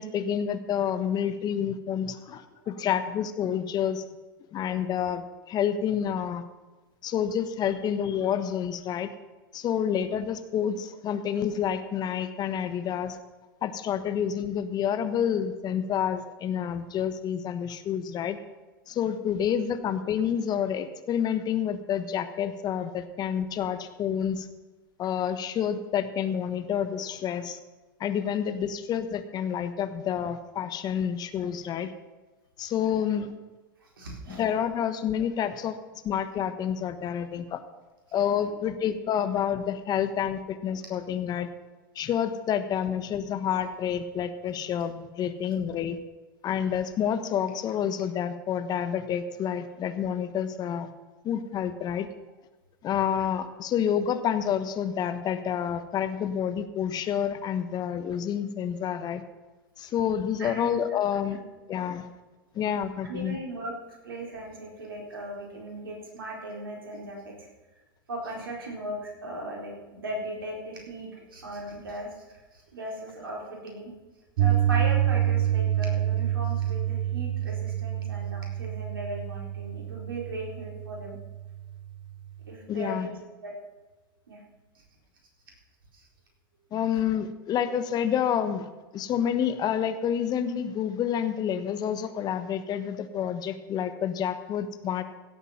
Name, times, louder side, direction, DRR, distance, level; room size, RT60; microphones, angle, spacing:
voice 1, 0.0-4.0 4.5-6.4 7.0-9.1 9.5-13.2 13.6-18.4 18.9-24.5 25.0-27.6 28.0-31.9 32.6-33.3 34.3-35.8 36.0-37.6 38.1-41.5 41.9-46.0 46.4-50.9 51.2-52.1 52.8-59.2 59.8-61.4 61.7-62.1 62.5-63.4 82.7-83.1 86.7-95.0, left 8 dB, 35° left, 11 dB, 1.2 m, -28 dB
voice 2, 33.8-34.4 38.4-38.6 60.4-60.8 61.2-61.4 63.0-63.7 64.0-67.5 68.1-73.9 74.4-81.2 82.5-83.5 84.3-84.4 85.9-86.1, right 1 dB, 85° right, -2 dB, 4.3 m, -38 dB
Piano, 74.4-82.5, right 11 dB, 65° right, 1.3 m, -28 dB
16.5 x 8.2 x 5.8 m, 1.2 s
hypercardioid pair, 95°, 12 cm